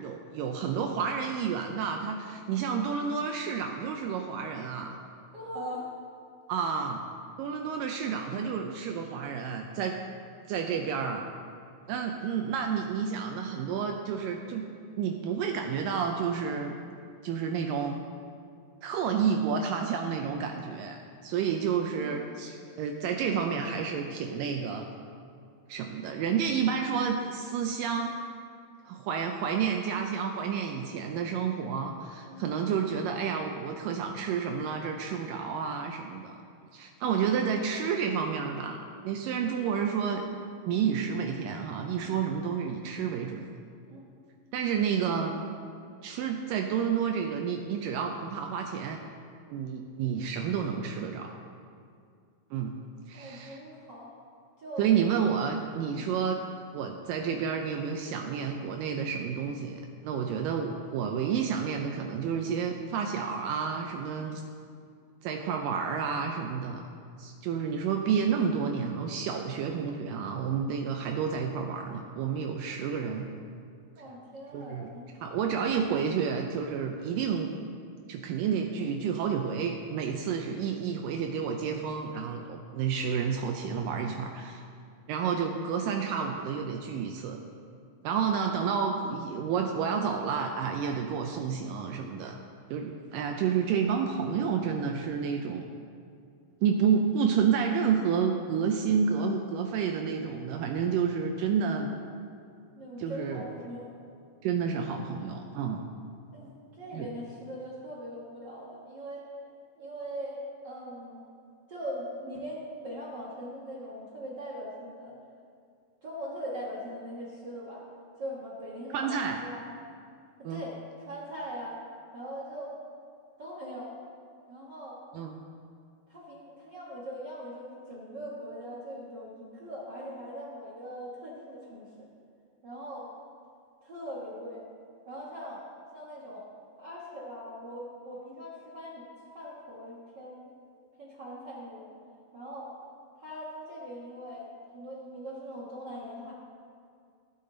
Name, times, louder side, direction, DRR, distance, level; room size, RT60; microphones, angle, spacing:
voice 1, 0.0-5.0 6.5-7.0 7.4-10.0 10.5-11.2 11.9-14.7 15.0-16.8 17.2-18.0 18.8-24.9 25.7-28.3 28.9-36.4 36.7-40.3 40.7-43.4 44.5-45.3 46.0-49.0 49.5-51.4 52.5-52.8 53.1-53.6 54.8-56.4 56.7-64.4 65.2-66.9 67.2-73.3 74.5-74.9 75.2-77.5 78.1-84.6 85.1-87.4 88.0-92.4 92.7-95.7 96.6-101.9 103.0-103.4 104.4-105.8 106.9-107.1 118.9-119.4 120.4-120.6 125.1-125.4, right 7 dB, 80° right, 3 dB, 2.3 m, -30 dB
voice 2, 5.3-5.9 21.9-22.5 32.2-32.5 43.9-44.1 53.1-54.1 54.6-54.9 55.9-56.1 74.0-75.4 102.7-103.9 106.3-109.3 109.8-110.4 110.6-111.2 111.7-115.1 116.0-117.8 118.2-119.7 120.4-120.7 121.0-121.8 122.1-122.8 123.4-124.0 124.5-125.0 126.1-132.1 132.6-133.1 133.8-134.6 135.1-135.6 135.9-136.5 136.8-140.5 141.0-141.9 142.3-142.7 143.2-144.5 144.7-146.3, equal, 50° right, -5 dB, 1.4 m, -41 dB
16.5 x 9.2 x 3.8 m, 2.3 s
omnidirectional pair, 4.0 m